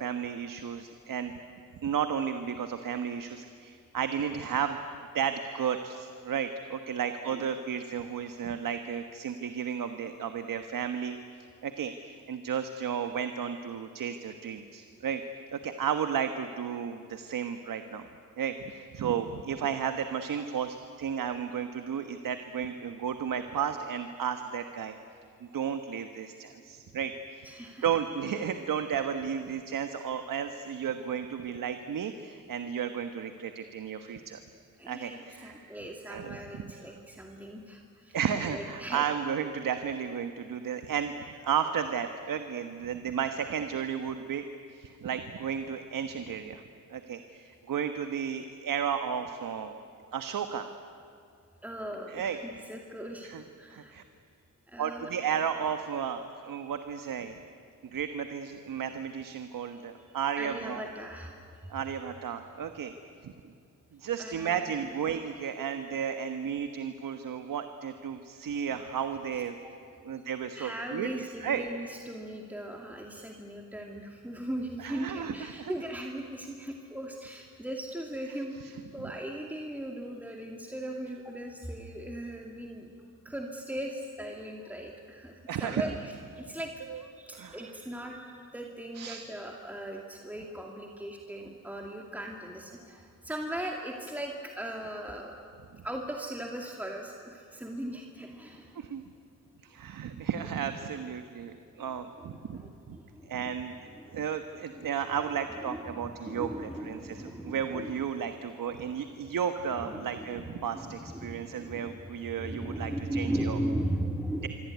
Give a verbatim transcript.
family issues, and not only because of family issues, I didn't have that guts, right? Okay, like other kids uh, who is uh, like uh, simply giving up their, away their family, okay, and just uh, went on to chase their dreams, right? Okay, I would like to do the same right now, right? So if I have that machine, first thing I'm going to do is that going to go to my past and ask that guy, don't leave this chance, right? Don't don't ever leave this chance, or else you are going to be like me and you are going to regret it in your future. Okay. Exactly. Somewhere it's like something like I'm going to definitely going to do that. And after that, okay, the, the, my second journey would be like going to ancient area. Okay, going to the era of uh, Ashoka, oh, right? so cool. Or to Uh, the era of uh, what we say, great math- mathematician called Aryabhatta. Aryabhatta. Aryabhatta. Okay, just imagine going and there and meet in person, what they- to see how they they were so Have the brilliant, right? siblings to meet uh, Isaac Newton who invented gravitational force just to say him, why did you do that? Instead of you could have say, uh, been, could stay silent, right? Somewhere it's like it's not the thing that uh, uh, it's very complicated or you can't understand. Somewhere it's like uh, out of syllabus for us, something like that. Yeah, absolutely. Um, and uh, it- uh, I would like to talk about your preferences. Where would you like to go in y- your uh, like uh, past experiences? Where you, you would like to change your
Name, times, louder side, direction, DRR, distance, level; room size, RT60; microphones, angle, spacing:
voice 1, 0.0-1.4 1.8-4.8 5.1-11.2 11.6-15.2 15.5-18.1 18.4-24.9 25.4-27.5 27.8-34.4 34.8-35.8 36.1-36.6 38.1-44.4 44.7-46.6 46.9-49.8 50.1-50.7 52.1-52.4 53.2-53.4 53.7-54.0 54.8-57.4 57.9-60.9 61.7-62.9 63.2-63.5 63.9-69.6 70.0-71.6 74.8-75.7 85.5-85.9 86.9-87.0 87.3-87.6 88.9-89.2 98.7-99.0 99.6-102.6 102.9-103.0 103.2-103.7 104.1-113.6, right 8 dB, 75° right, 7 dB, 1.4 m, -33 dB
voice 2, 27.4-27.9 34.8-38.2 38.5-39.1 51.6-53.9 54.7-55.1 59.7-59.8 60.4-61.8 64.2-64.9 69.3-69.7 70.5-82.9 83.2-86.7 87.1-95.4 95.8-98.9 101.7-104.3 104.8-104.9 105.6-108.2 108.7-108.8 109.1-109.4 109.8-114.5, right 1 dB, 5° right, 0 dB, 2.4 m, -38 dB
25.5 x 24.5 x 9.5 m, 2.4 s
cardioid pair, 95°, 33 cm